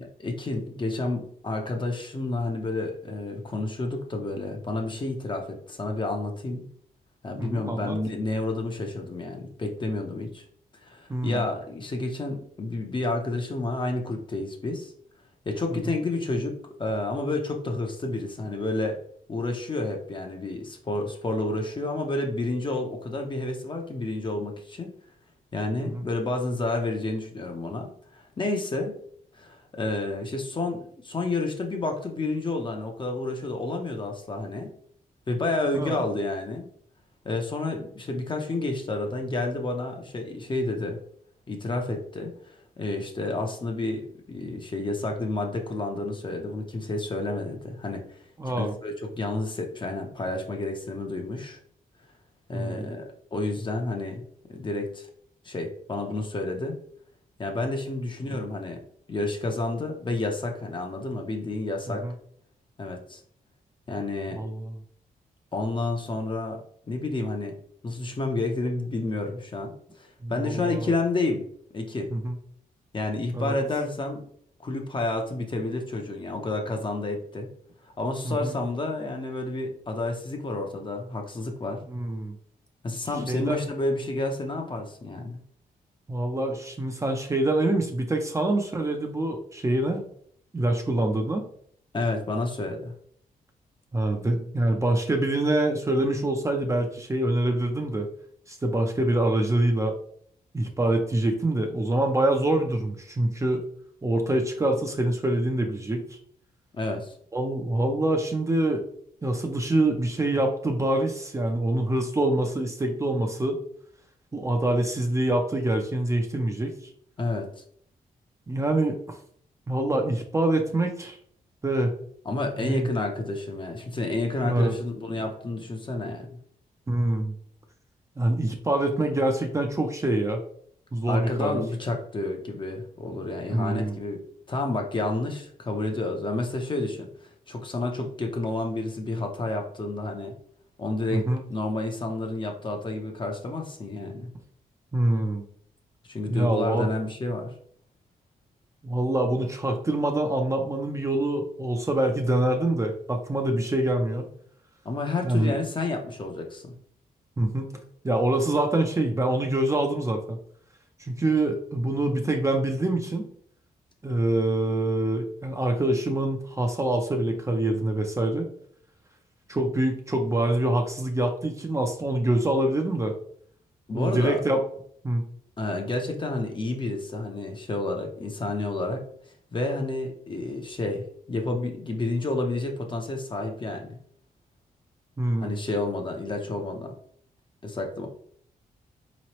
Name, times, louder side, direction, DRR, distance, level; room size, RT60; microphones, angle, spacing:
voice 1, 0.0-6.7 7.2-10.4 10.8-14.9 15.5-19.0 19.3-24.9 25.5-28.9 29.3-34.7 35.3-36.7 37.2-41.0 41.5-48.2 48.5-51.6 52.5-54.2 54.5-55.1 55.4-56.8 57.4-58.8 59.1-62.0 62.8-63.2 63.9-64.4 65.5-66.6 66.9-67.5 67.8-71.5 71.7-72.1 72.9-74.3 74.6-77.5 77.8-81.8 82.8-85.4 91.9-92.9 106.7-107.1 117.2-117.6 122.3-126.3 131.1-140.3 140.8-144.3 146.1-147.5 154.8-156.7 173.9-174.4 175.6-179.0 179.5-184.0 185.4-186.9 187.6-188.1, left 2 dB, 30° left, 3 dB, 0.7 m, -30 dB
voice 2, 7.4-8.0 11.1-11.4 15.7-15.8 25.8-26.0 35.7-36.0 48.4-48.7 52.5-52.9 58.3-58.4 61.9-62.1 64.4-64.8 70.2-70.9 72.1-72.3 73.3-73.5 78.2-78.5 81.9-82.3 83.3-83.6 86.1-90.1 90.5-91.5 93.9-98.1 98.5-100.0 100.5-103.6 104.0-106.2 107.3-108.8 109.2-113.6 114.3-116.8 118.5-119.2 119.7-121.2 121.6-121.9 122.6-122.9 124.4-124.7 126.9-127.3 128.2-130.4 130.9-131.6 133.5-134.0 141.1-141.4 144.9-145.4 146.3-146.9 148.8-154.3 155.2-155.6 157.4-157.7 158.0-160.4 161.0-163.3 164.0-168.5 169.5-173.1 173.9-174.6 175.0-175.2 185.2-185.6, right 1 dB, 20° right, 3 dB, 0.5 m, -25 dB
4.0 x 3.0 x 3.0 m, 0.62 s
cardioid pair, 95°, 15 cm